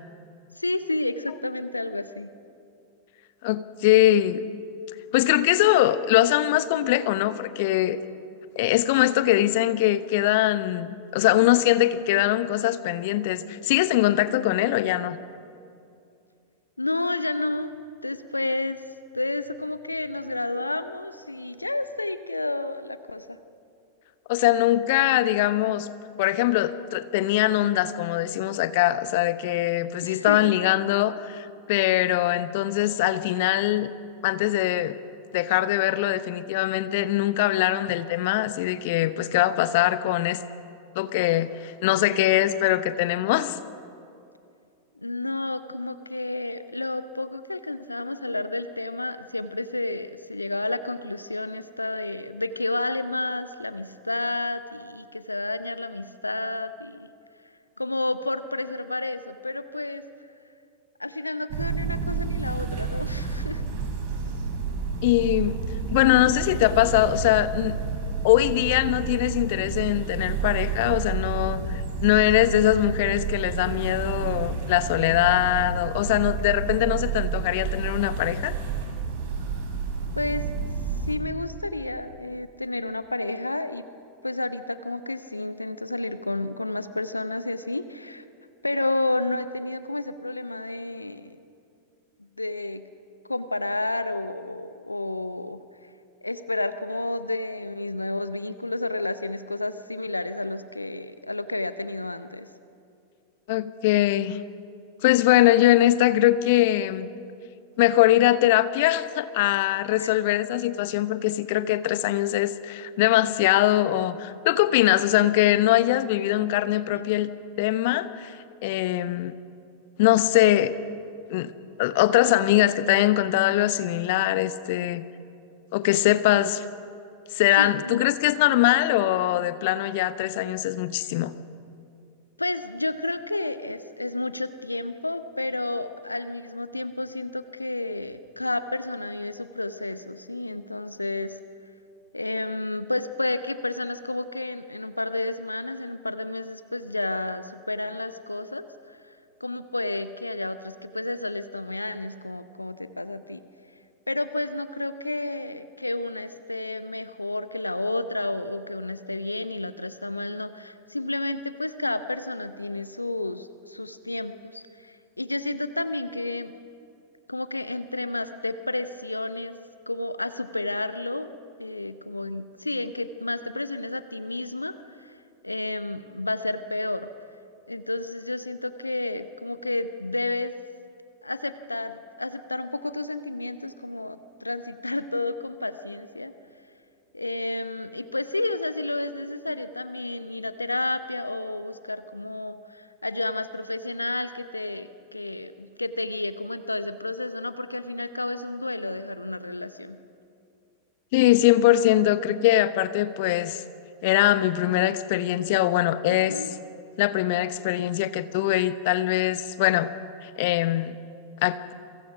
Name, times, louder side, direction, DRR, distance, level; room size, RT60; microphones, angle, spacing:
voice 1, 0.6-2.3 16.8-18.8 19.1-23.4 30.0-30.5 45.0-57.1 57.8-60.0 61.0-63.6 80.2-80.4 81.1-83.8 84.2-88.2 88.6-91.4 92.4-92.8 93.3-95.9 96.2-102.5 110.0-110.1 116.9-117.1 127.6-128.1 132.4-141.4 142.1-153.4 154.1-166.5 167.3-169.6 169.9-171.3 171.6-175.2 175.4-177.1 177.7-180.5 181.2-186.3 187.1-200.0 206.1-206.5, left 2 dB, 85° left, 13 dB, 0.8 m, -31 dB
voice 2, 3.4-4.4 5.1-8.0 8.5-15.2 24.3-25.9 26.2-33.9 34.2-34.9 35.3-40.4 40.9-43.6 65.0-65.6 65.9-67.8 68.2-78.6 103.5-104.4 105.0-107.1 107.8-117.3 117.6-118.3 118.6-119.4 120.0-120.7 121.3-121.5 121.8-125.0 125.7-126.6 127.3-131.3 201.1-203.6 204.0-206.4 207.0-209.9 210.2-210.9 211.4-211.6, left 14 dB, 50° left, 13 dB, 1.1 m, -22 dB
sound 1, 61.5-81.2, right 5 dB, 45° right, 5.2 m, -30 dB
28.0 x 23.5 x 6.1 m, 2.5 s
figure-of-eight pair, 90°, 0 cm